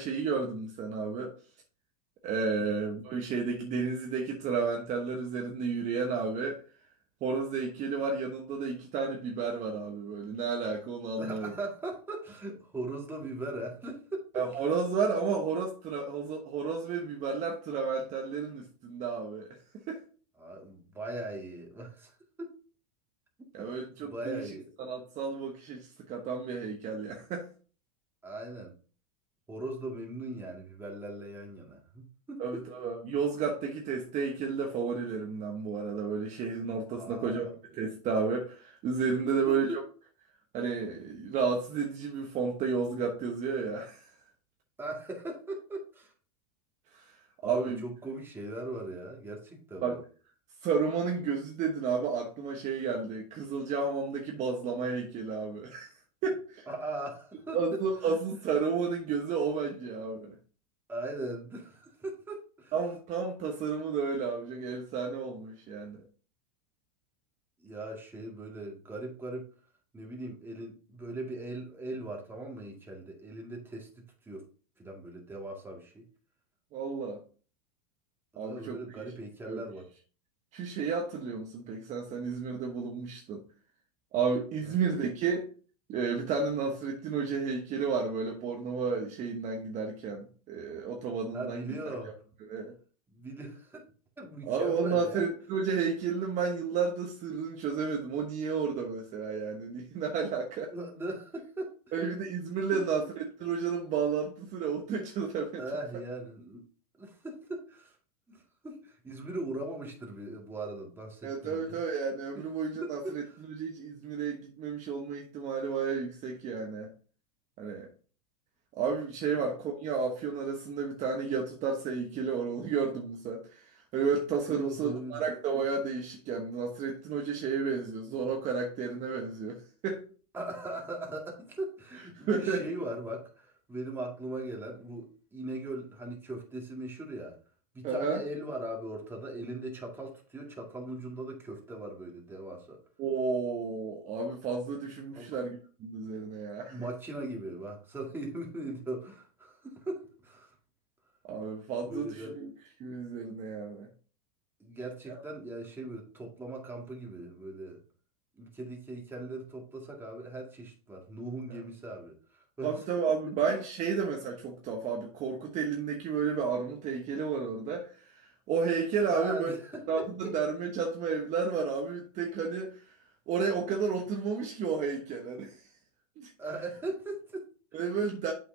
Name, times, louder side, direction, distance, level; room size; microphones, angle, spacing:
voice 1, 0.0-1.4 2.2-6.6 7.2-11.5 14.3-20.0 23.5-27.5 32.4-39.8 40.5-44.1 46.9-47.2 47.4-47.8 49.8-50.0 50.6-55.9 56.2-56.7 57.5-60.4 62.7-66.0 76.7-77.2 78.4-78.8 79.5-79.6 80.5-83.4 84.1-85.5 85.9-91.9 92.5-92.7 94.4-100.7 101.9-105.6 111.2-113.2 113.5-116.9 117.6-117.9 118.7-130.1 132.1-132.7 137.8-138.2 143.0-146.8 151.3-152.5 152.8-153.9 155.1-155.2 161.5-161.6 162.6-169.6 169.9-172.9 173.3-175.6 176.2-176.3 177.7-178.3, right 5 dB, 40° right, 1.1 m, -32 dB
voice 2, 11.2-14.8 20.4-22.1 22.4-22.5 23.6-23.7 24.0-24.7 28.2-28.7 29.5-32.6 36.9-37.5 39.2-39.8 44.8-46.1 47.4-50.0 56.7-57.6 58.1-58.2 60.9-62.7 67.6-69.5 69.9-73.9 74.2-74.4 74.8-76.0 78.3-79.9 84.6-84.7 91.3-92.1 93.1-93.8 94.2-95.2 100.7-102.0 102.7-103.1 105.6-106.6 107.0-108.0 108.3-111.8 112.8-113.1 119.3-119.4 124.5-125.2 130.3-137.4 137.7-142.8 145.1-145.4 146.7-150.5 151.9-152.4 154.6-157.8 158.4-162.7 169.1-170.3 176.4-177.8, right 2 dB, 10° right, 2.0 m, -39 dB
8.0 x 5.8 x 2.7 m
supercardioid pair, 125°, 20 cm